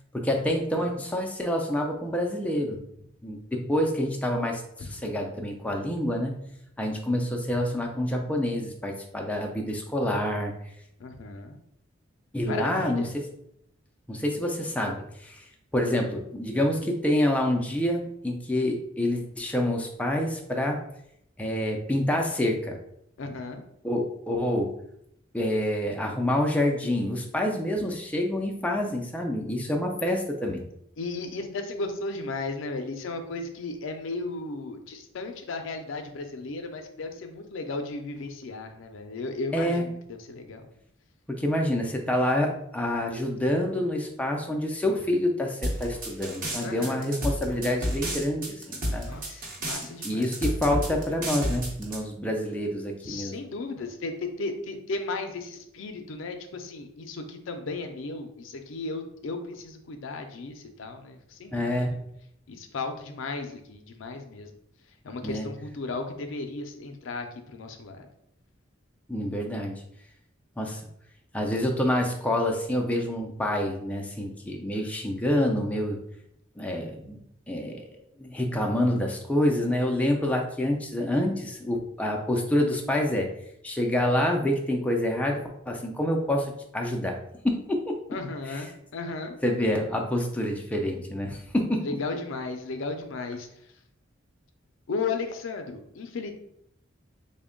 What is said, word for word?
Porque até então a gente só se relacionava com brasileiro. Depois que a gente estava mais sossegado também com a língua, né? A gente começou a se relacionar com japoneses, participar da vida escolar. Uhum. E lá, não Maravilha. sei, não sei se você sabe, por exemplo, digamos que tenha lá um dia em que eles chamam os pais para pintar a cerca Uhum. ou, ou, é, arrumar o jardim. Os pais mesmos chegam e fazem, sabe? Isso é uma festa também. E isso deve ser gostoso demais, né, velho? Isso é uma coisa que é meio distante da realidade brasileira, mas que deve ser muito legal de vivenciar, né, velho? Eu, eu imagino que É, deve ser legal. porque imagina, você está lá ajudando no espaço onde o seu filho está tá estudando, sabe? É uma Aham. responsabilidade bem grande, assim, sabe? Nossa, massa E isso demais. que falta para nós, né? Nós brasileiros aqui mesmo. Sem dúvidas, ter, ter, ter, ter ter mais esse espírito, né? Tipo assim, isso aqui também é meu, isso aqui eu, eu preciso cuidar disso e tal, né? Sem dúvida. É, Isso falta demais aqui, demais mesmo. É uma questão né? cultural que deveria entrar aqui pro nosso lado. Em verdade. Nossa, às vezes eu tô na escola assim, eu vejo um pai, né, assim, que meio xingando, meio é, é, reclamando das coisas, né? Eu lembro lá que antes, antes o- a postura dos pais é chegar lá, ver que tem coisa errada, e falar assim, como eu posso te ajudar? Aham, aham. Você vê a postura diferente, né? Legal demais, legal demais. Ô, Alexandro, infeliz...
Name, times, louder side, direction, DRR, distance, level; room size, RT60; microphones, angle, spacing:
voice 1, 0.1-2.8 3.2-6.4 6.8-10.5 12.3-13.2 14.1-15.4 15.7-20.8 21.4-22.8 23.8-24.7 25.3-30.6 39.5-39.8 41.3-49.1 50.0-53.3 61.5-62.0 65.2-65.5 69.1-69.7 70.6-70.8 71.3-76.0 76.6-77.2 77.5-77.8 78.2-83.3 83.6-87.2 87.4-88.0 88.5-88.6 89.4-91.8, left 1 dB, 5° left, 1 dB, 0.3 m, -27 dB
voice 2, 11.0-11.6 12.4-13.1 23.2-23.6 31.0-40.7 46.6-47.0 49.1-50.4 53.0-61.8 62.5-64.5 65.0-68.1 88.1-89.4 91.8-93.5 94.9-96.3, left 3 dB, 70° left, 6 dB, 0.4 m, -35 dB
sound 1, 45.6-52.0, equal, 45° right, 0.9 m, -30 dB
3.4 x 2.1 x 3.7 m, 0.74 s
head